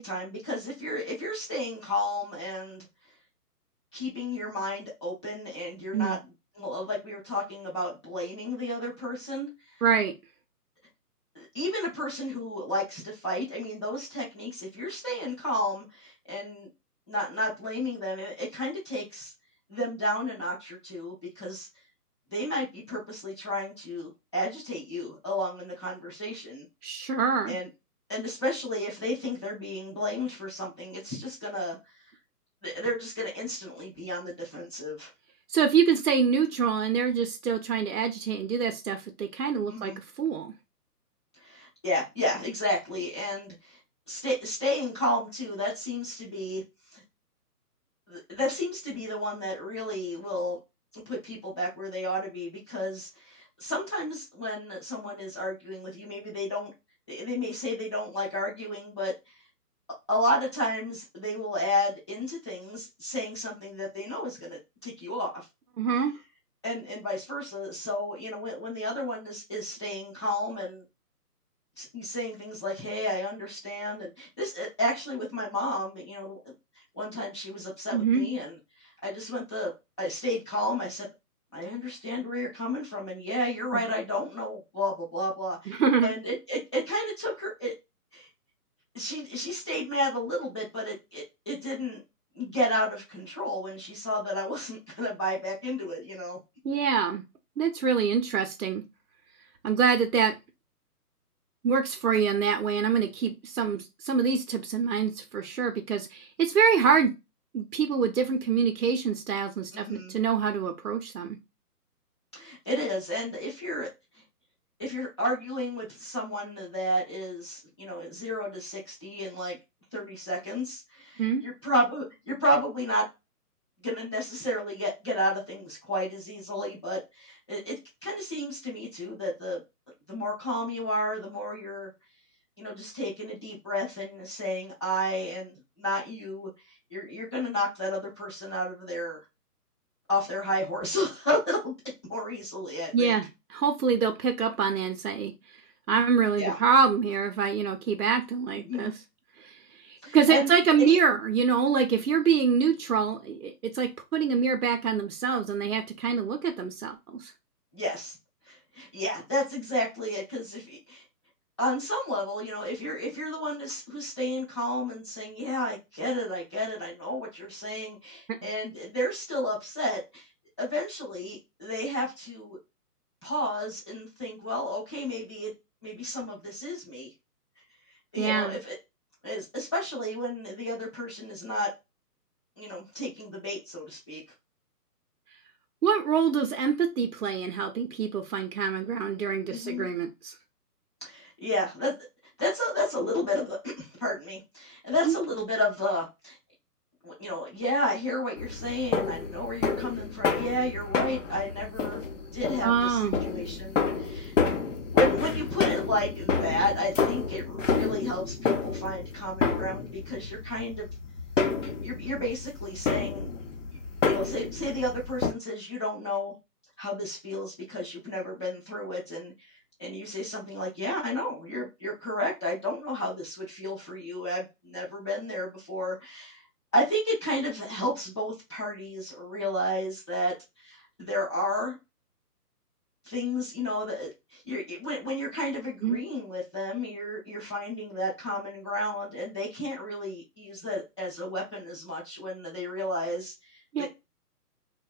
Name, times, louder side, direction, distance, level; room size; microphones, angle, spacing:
voice 1, 0.0-2.8 3.9-6.2 6.6-9.5 11.3-16.7 17.1-19.3 19.7-21.7 22.3-26.6 27.4-27.7 28.1-31.8 32.6-35.1 39.7-40.0 41.4-43.8 44.1-46.6 46.9-47.0 48.1-50.6 50.9-56.7 57.1-59.1 60.1-65.3 66.6-70.8 71.8-76.5 76.9-79.7 80.0-81.1 81.5-87.7 88.1-88.3 88.9-92.0 92.3-96.4 109.7-110.1 112.3-113.9 114.8-119.6 119.9-123.0 123.8-129.6 130.1-131.9 132.6-136.5 136.9-139.2 140.1-141.7 142.1-143.2 146.4-146.6 148.6-148.9 150.0-150.5 150.8-151.0 157.7-158.2 158.4-161.0 161.6-170.3 170.6-172.6 173.2-175.5 175.8-177.1 178.1-178.8 179.2-181.7 182.6-184.2 189.5-189.9 191.0-191.9 192.4-196.4 197.0-202.0 202.3-204.3 204.9-210.9 211.8-213.3 214.0-216.3 216.8-219.5 219.8-226.4 226.7-230.3 230.6-231.8 233.0-243.9, left 1 dB, 20° left, 0.7 m, -32 dB
voice 2, 9.8-10.1 26.8-27.6 35.5-39.9 40.2-40.5 65.8-66.1 77.9-78.3 83.7-83.8 85.7-86.1 96.6-97.2 97.6-98.8 99.6-100.3 101.6-107.1 107.5-111.4 121.2-121.5 142.9-143.3 143.5-145.3 145.9-148.9 149.4-149.5 149.8-157.3 178.2-178.6 185.8-190.3 195.0-195.2 202.6-203.2 235.8-236.0 243.7-243.9, right 6 dB, 65° right, 0.6 m, -25 dB
sound 1, 198.4-215.3, left 5 dB, 55° left, 0.5 m, -29 dB
2.8 x 2.1 x 2.3 m
figure-of-eight pair, 155°, 48 cm